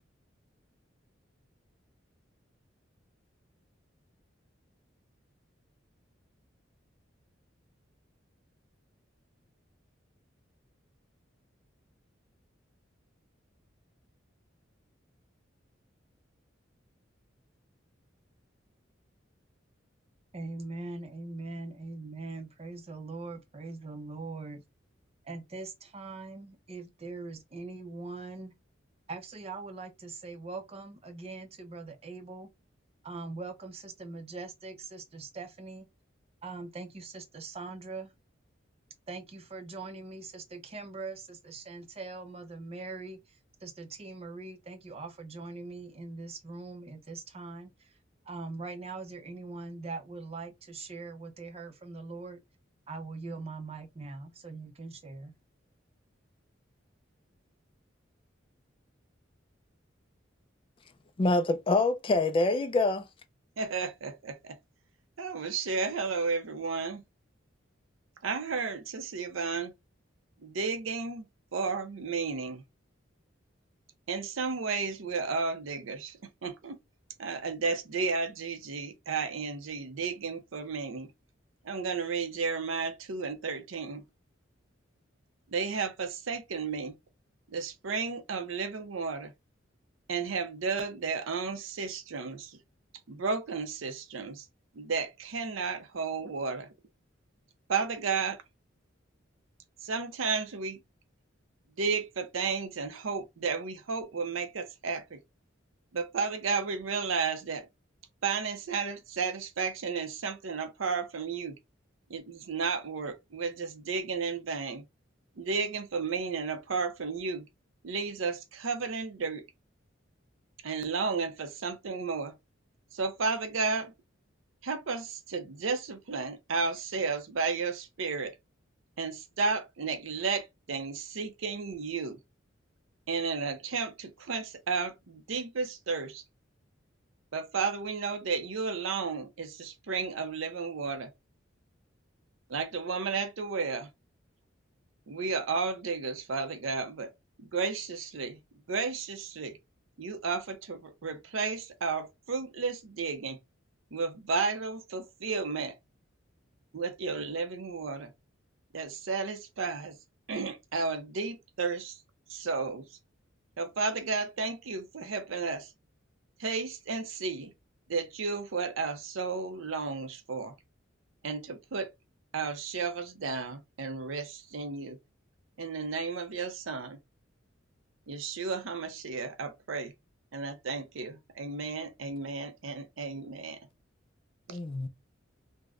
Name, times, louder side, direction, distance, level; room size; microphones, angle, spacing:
voice 1, 20.3-24.6 25.2-28.5 29.1-32.5 33.0-35.9 36.4-38.1 39.1-43.2 43.6-47.7 48.3-52.4 52.9-55.4, right 3 dB, 30° right, 0.6 m, -42 dB
voice 2, 61.2-63.1 184.5-184.9, left 2 dB, 25° left, 0.3 m, -26 dB
voice 3, 63.6-64.6 65.2-67.0 68.2-69.7 70.4-71.2 71.5-72.6 74.1-76.8 77.2-81.1 81.6-84.0 85.5-87.0 87.5-89.3 90.1-92.6 93.1-94.5 94.7-96.7 97.7-98.4 99.8-100.8 101.8-105.2 105.9-107.7 108.2-111.6 112.1-114.8 115.4-117.4 117.8-119.4 120.6-122.3 122.9-123.9 124.6-128.3 129.0-132.2 133.1-136.2 137.3-141.1 142.5-143.9 145.1-147.1 147.4-148.4 148.7-149.6 150.0-153.4 153.9-155.8 156.7-158.1 158.7-160.0 160.3-162.0 162.3-162.9 163.6-165.7 166.4-167.5 167.9-170.5 171.2-171.9 172.3-175.0 175.6-177.0 178.1-179.9 180.3-183.6 184.5-184.6, right 4 dB, 90° right, 0.6 m, -33 dB
3.5 x 2.1 x 2.4 m
head